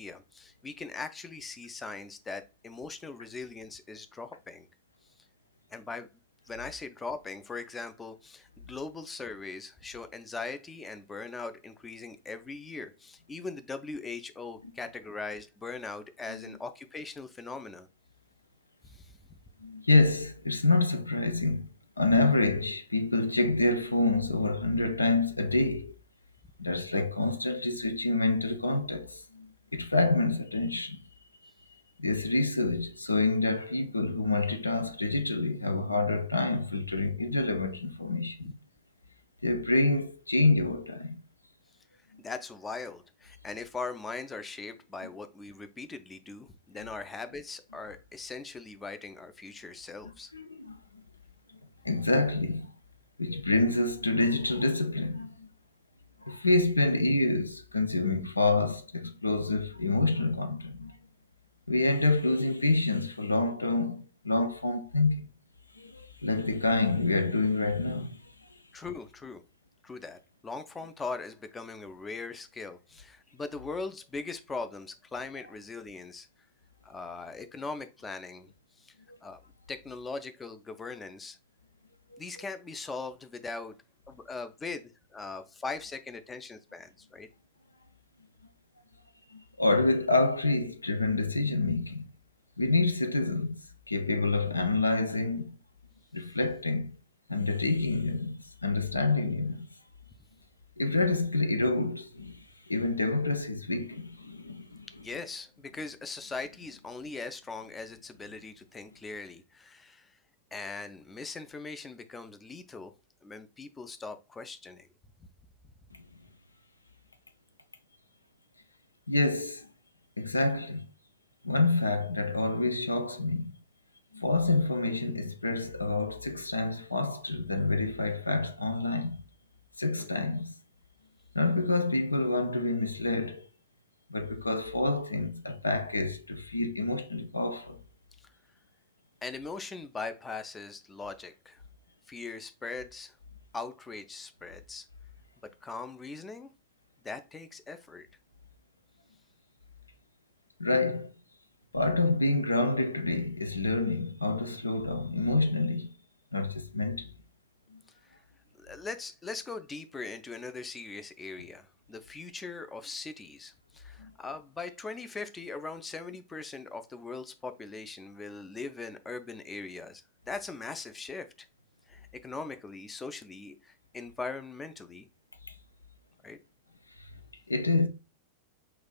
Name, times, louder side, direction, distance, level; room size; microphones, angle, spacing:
voice 1, 0.0-4.7 5.7-6.1 6.5-17.9 18.8-19.1 42.2-50.3 68.7-69.4 69.8-76.3 76.8-78.5 78.8-78.9 79.2-79.4 79.7-81.4 82.2-83.8 84.1-87.3 105.0-110.1 110.5-112.9 113.2-114.9 130.0-130.1 138.2-138.3 139.2-141.6 142.1-143.2 143.5-144.8 145.6-146.5 147.0-148.1 158.0-158.1 158.6-171.5 171.9-175.1 176.2-176.4, left 4 dB, 15° left, 0.4 m, -40 dB
voice 2, 19.6-21.7 22.0-25.9 26.6-31.0 32.0-38.6 39.4-41.2 42.1-42.2 50.3-51.0 51.8-52.7 53.2-55.5 56.2-60.9 61.7-65.3 65.8-68.2 79.1-79.2 82.1-82.2 89.3-92.1 92.6-93.6 93.9-95.5 96.1-97.0 97.3-99.7 100.8-104.9 119.1-119.7 120.2-120.8 121.4-123.5 124.1-129.2 129.8-130.5 131.3-133.5 134.1-137.8 150.6-151.1 151.7-155.9 156.3-157.1 157.7-157.8 164.0-164.1 177.0-177.1 177.5-177.9, left 2 dB, 80° left, 0.4 m, -27 dB
5.9 x 2.4 x 2.2 m
figure-of-eight pair, 90°, 0 cm